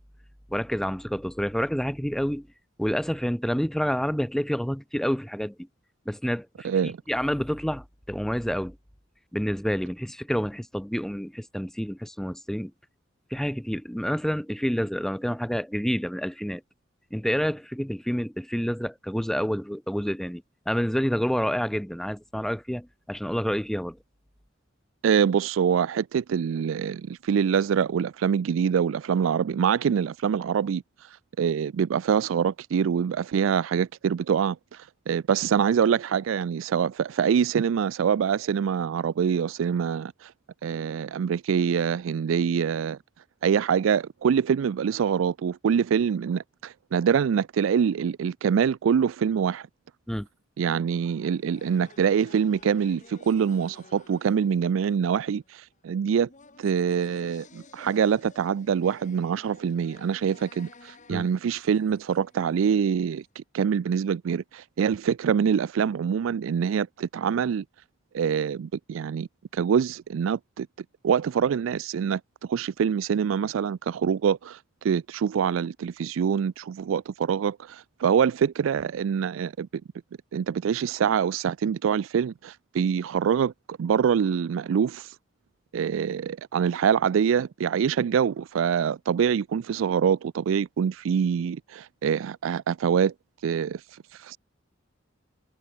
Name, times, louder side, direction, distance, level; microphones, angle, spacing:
voice 1, 0.5-2.5 2.8-5.5 6.1-8.8 9.3-12.7 13.3-16.6 17.1-24.0 50.1-50.3 61.1-61.3, equal, ahead, 0.8 m, -28 dB
voice 2, 6.6-7.0 25.0-40.3 40.6-43.0 43.4-49.7 50.6-56.3 56.6-67.6 68.1-69.3 69.5-70.7 71.0-72.2 72.5-79.7 80.3-85.2 85.7-93.1 93.4-94.4, right 7 dB, 85° right, 0.4 m, -25 dB
sound 1, 51.1-62.9, left 3 dB, 40° left, 4.3 m, -54 dB
head